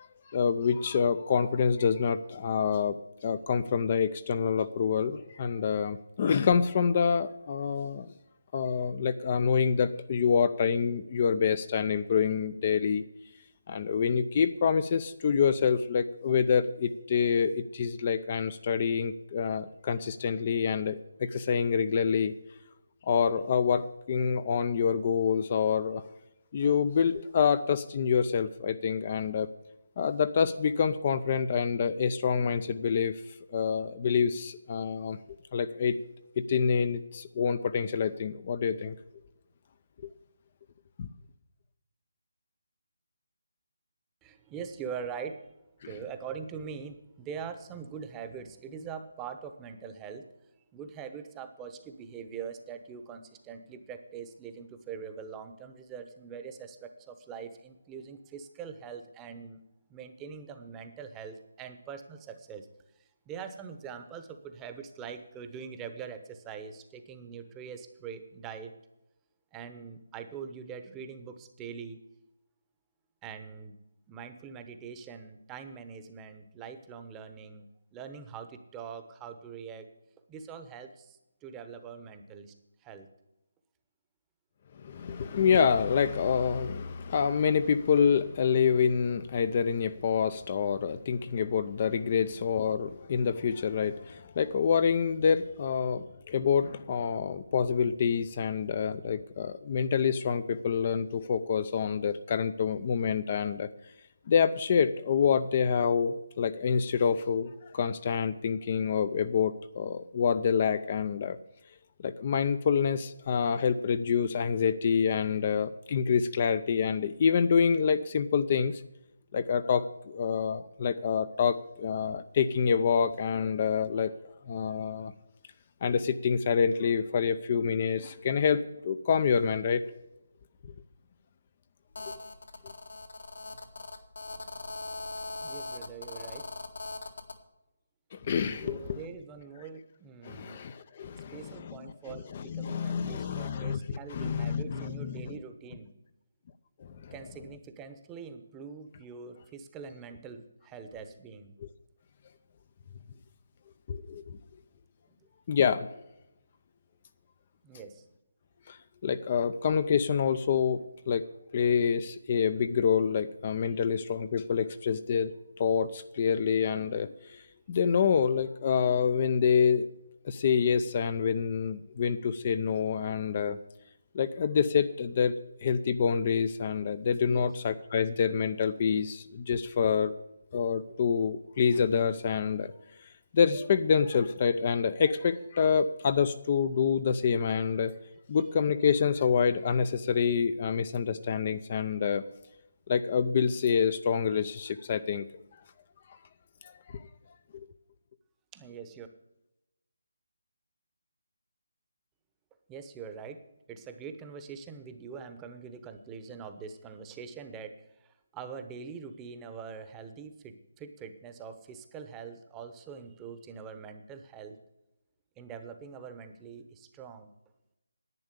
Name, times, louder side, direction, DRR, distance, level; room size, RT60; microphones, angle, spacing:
voice 1, 0.3-3.0 3.2-8.1 8.5-13.0 13.7-22.3 23.0-26.0 26.5-29.5 30.0-33.2 33.5-35.2 35.5-36.0 36.4-39.0 40.0-40.1 41.0-41.1 84.8-103.7 104.3-111.4 112.0-118.8 119.3-124.1 124.5-125.1 125.8-129.9 138.1-139.0 140.2-141.8 142.3-145.3 146.8-147.1 153.9-154.2 155.5-155.9 158.7-158.8 159.0-160.8 161.1-161.2 161.5-165.3 165.6-167.4 167.7-169.8 170.2-173.6 174.1-180.1 180.5-182.7 183.3-187.9 188.3-192.2 192.9-195.2 196.9-197.0 197.5-197.7, left 6 dB, 40° left, 12 dB, 0.5 m, -27 dB
voice 2, 44.2-45.5 45.8-59.6 59.9-62.7 62.9-68.7 69.5-72.0 73.2-73.7 74.1-79.9 80.3-82.5 82.8-83.1 92.2-92.4 135.4-136.5 138.6-140.6 141.1-145.9 147.1-151.6 155.1-155.3 157.6-158.0 177.3-177.6 194.3-194.4 198.5-199.1 202.7-203.4 203.7-214.6 215.4-217.3, right 6 dB, 15° right, 8 dB, 1.0 m, -43 dB
Telephone, 131.9-137.4, left 2 dB, 80° left, 2.0 m, -40 dB
11.0 x 8.8 x 6.8 m, 0.91 s
figure-of-eight pair, 160°, 0 cm